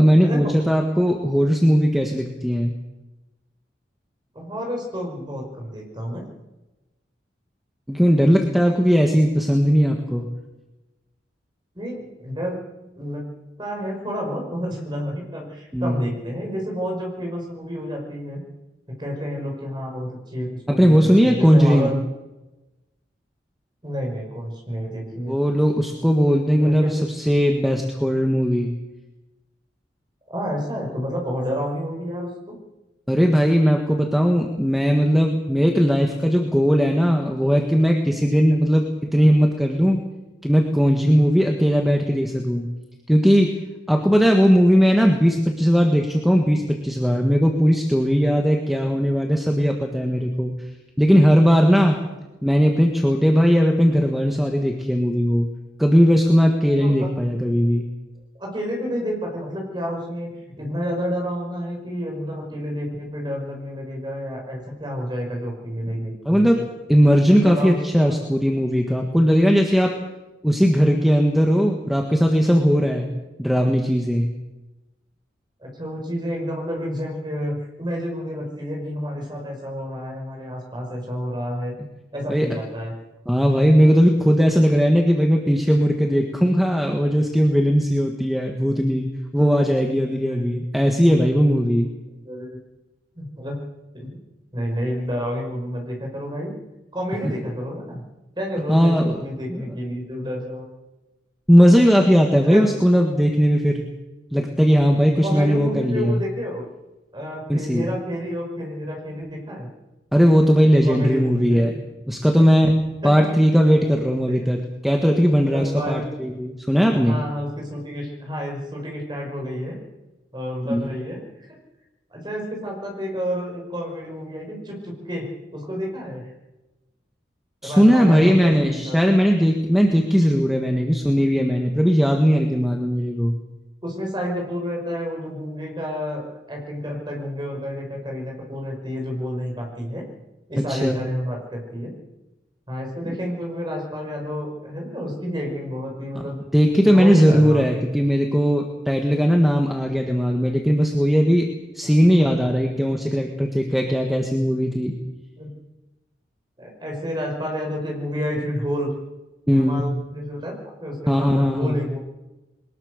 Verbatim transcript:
मैंने पूछा था आपको हॉरर मूवी कैसी लगती हैं। हॉरर्स तो बहुत कम देखता हूँ मैं। क्यों, डर लगता है आपको कि ऐसी पसंद नहीं है आपको? नहीं, डर लगता है थोड़ा बहुत, बहुत ज्यादा नहीं, कम कम हम्म। देखते हैं। जैसे बहुत जब फेमस मूवी हो जाती है तो कहते हैं लोग कि हाँ बहुत अच्छी है, उसको आपने वो देखना सुनी है चाहिए, जैसे कॉन्जरिंग? हॉरर। नहीं नहीं, कौन सी नहीं देखी है। वो लोग उसको बोलते हैं कि वो मतलब कैसे? सबसे बेस्ट हॉरर मूवी। हाँ ऐसा है तो मतलब बहुत डरावनी होगी यार उसको। अरे भाई मैं आपको बताऊं, मैं मतलब मेरे एक लाइफ का जो गोल है ना, वो है कि मैं किसी दिन मतलब इतनी हिम्मत कर लूं कि मैं कॉन्जरिंग मूवी अकेला बैठ के देख सकूं। क्योंकि आपको पता है वो मूवी मैं ना बीस पच्चीस बार देख चुका हूँ, बीस पच्चीस बार। मेरे को पूरी स्टोरी याद है, क्या होने वाला है सब यह पता है मेरे को। लेकिन हर बार ना मैंने अपने छोटे भाई या अपने घर वालों के साथ ही देखी है मूवी वो। कभी भी उसको मैं अकेले नहीं तो देख पाया कभी भी। अकेले भी नहीं देख पाते मतलब क्या उसमें इतना ज्यादा डरावना है कि मतलब अकेले देखने पे डर लगने लगेगा, या ऐसा क्या हो जाएगा जो अकेले नहीं देख और पाओगे? मतलब इमर्जन क्योंकि काफी डरावनी। अच्छा है उस पूरी मूवी का। आपको लगेगा जैसे आप उसी घर के अंदर हो और आपके साथ ये सब हो रहा है, डरावनी चीजें। अच्छा, वो चीजें एकदम मतलब एग्जैक्ट इमेजिन होने लगती है कि हमारे साथ ऐसा हो रहा है, हमारे आसपास ऐसा हो रहा है, ऐसा भाई फील आता है। हाँ भाई, मेरे को तो भी खुद ऐसा लग रहा है ना कि भाई मैं पीछे मुड़ के देखूंगा और जो उसकी विलन सी होती है भूतनी, वो आ जाएगी अभी के अभी। ऐसी है भाई वो मूवी। मतलब नहीं नहीं, डरावनी मूवी मत देखा करो भाई, कॉमेडी देखा करो ना। क्या जरूरत है हाँ, ऐसी मूवी देखने के लिए जो डर जाओ। मजा ही काफी आता है भाई अगर उसको मतलब देखने में। फिर लगता है कि हाँ भाई कुछ मैंने कॉमेडी वो कर मूवी में वो लिया। देखे हो, अ, कौन खे- सी? हेरा फेरी और फिर हेरा फेरी देखा है? अरे वो तो भाई लेजेंडरी कॉमेडी मूवी मूवी है। है। उसका तो मैं है ना? पार्ट थ्री का वेट कर रहा हूँ अभी तक। कह तो रहे थे कि बन रहा है उसका पार्ट थ्री भी, सुना है आपने? हाँ हाँ, उसकी शूटिंग, हाँ शूटिंग स्टार्ट हो गई है और बन हम्म। रही है। अच्छा, इसके साथ साथ एक और कॉमेडी मूवी आई थी चुप चुप के, उसको देखा है? सुना है राजपाल भाई, यादव था मैंने उसमें एक शायद मैंने देख मैंने देखी जरूर है, मैंने भी सुनी भी है मैंने, पर अभी याद नहीं आ रही दिमाग में मेरे को। उसमें शाहिद कपूर रहता है, वो जो गूंगे का एक्टिंग करता है, गूंगे होता है लेकर करीना कपूर रहती है जो बोल नहीं पाती है, इशारे अच्छा। इशारे में बात करती है। हाँ इसमें देखेंगे तो उसमें राजपाल यादव है ना, उसकी भी एक्टिंग बहुत ही हाँ, मतलब देखी तो मैंने बहुत ही जरूर है, लाजवाब है। क्योंकि मेरे को टाइटल का ना नाम आ गया दिमाग में, लेकिन बस वही अभी सीन नहीं याद आ रहा है कि कौन से करेक्टर थे, क्या क्या कैसी मूवी थी। ऐसे राजपाल यादव की एक मूवी आई थी ढोल, हम्म। धमाल जैसे होता है ना, उसमें हाँ हाँ ढोल हाँ ढोल हाँ। एक मूवी,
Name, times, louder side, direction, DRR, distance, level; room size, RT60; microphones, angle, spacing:
voice 1, 0.0-2.7 7.9-10.3 15.7-16.0 20.7-21.9 25.3-28.7 33.1-40.0 40.4-42.7 43.1-43.6 43.9-50.5 51.0-52.0 52.4-55.5 55.8-57.8 66.3-66.6 66.9-69.9 70.4-73.1 73.4-74.3 82.3-82.5 83.3-89.1 89.3-91.9 98.7-99.2 99.5-99.7 101.5-103.8 104.3-106.2 107.5-107.9 110.1-111.7 112.1-112.7 113.0-117.2 120.7-120.9 127.6-133.4 140.7-141.0 143.0-143.1 146.5-151.5 151.7-154.9 159.5-159.8 161.1-161.8, equal, ahead, 2 dB, 1.6 m, -18 dB
voice 2, 4.3-6.2 11.7-12.6 13.0-13.2 13.6-18.4 18.9-22.0 23.8-25.4 26.6-26.9 30.3-32.6 56.8-56.9 58.4-66.6 67.3-68.1 75.6-81.7 82.1-82.9 90.0-90.3 92.2-92.6 93.2-93.7 93.9-94.2 94.5-96.5 96.9-98.0 98.4-100.6 102.4-102.6 105.2-106.7 107.1-109.7 110.8-111.7 113.0-113.3 114.3-114.4 115.3-116.0 116.9-119.8 120.3-121.2 121.5-121.6 122.1-126.3 127.6-129.0 133.8-140.0 140.5-142.0 142.7-146.4 146.9-147.8 151.8-151.9 155.4-155.6 156.6-158.9 159.5-162.0, equal, 25° right, 1 dB, 5.8 m, -30 dB
22.0 x 20.0 x 6.7 m, 1.1 s
head